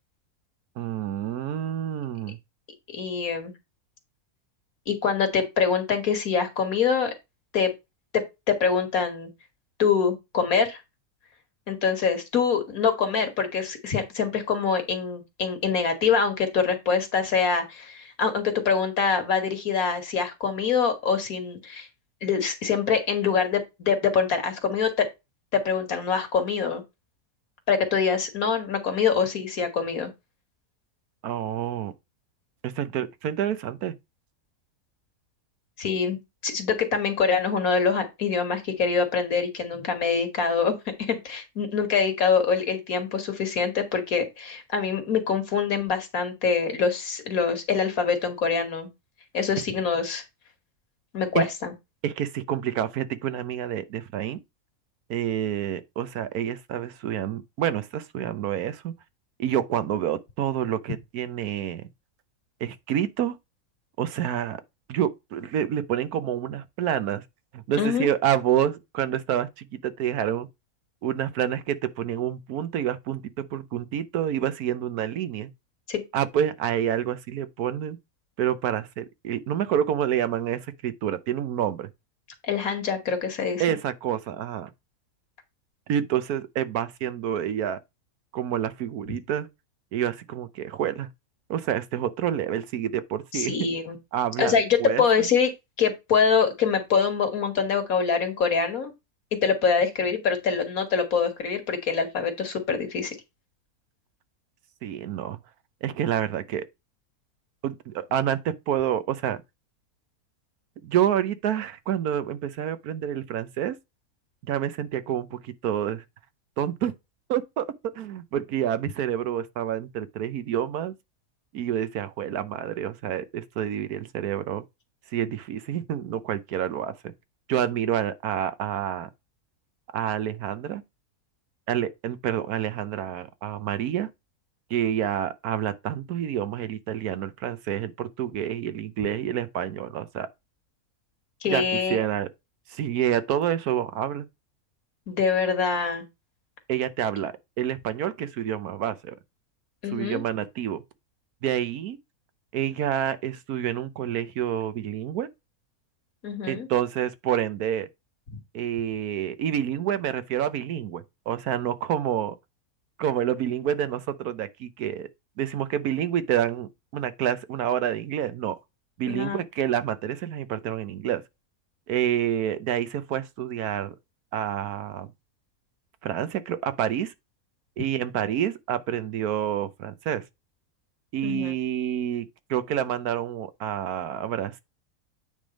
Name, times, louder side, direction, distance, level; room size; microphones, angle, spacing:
voice 1, 0.8-2.4 31.2-31.9 32.6-33.9 51.3-51.5 52.0-54.4 55.1-58.9 59.4-61.9 62.6-63.4 64.0-64.6 64.9-67.2 67.5-70.5 71.0-75.5 76.1-78.0 78.4-81.9 83.6-84.7 85.9-87.8 88.3-89.5 89.9-91.1 91.5-93.6 94.1-95.3 104.8-105.4 105.8-106.7 107.6-109.4 110.8-113.8 114.4-116.0 116.6-116.9 117.3-120.9 121.5-124.6 125.1-127.1 127.5-129.1 129.9-130.8 131.7-134.1 134.7-140.3 141.5-142.3 142.7-144.3 146.7-149.1 149.9-150.8 151.4-152.0 152.5-155.3 156.5-157.9 158.5-162.4 163.0-165.1 165.4-168.6 169.0-171.2 171.9-173.9 174.3-175.1 176.0-177.1 177.8-180.2 181.1-184.6, right 10 dB, 80° right, 1.3 m, -28 dB
voice 2, 2.9-3.5 4.9-7.1 7.5-7.7 8.1-9.3 9.8-10.8 11.7-21.9 22.2-25.1 25.5-26.8 27.7-30.1 35.8-36.2 36.4-48.9 49.3-50.2 51.1-51.7 67.8-68.1 75.9-76.0 82.4-83.6 93.3-94.0 94.4-95.5 95.8-98.9 99.3-103.2 141.4-142.0 145.1-146.1 149.8-150.2 156.2-156.7 169.1-169.4 181.2-181.5, left 6 dB, 70° left, 2.1 m, -24 dB
8.9 x 3.4 x 5.1 m
omnidirectional pair, 1.6 m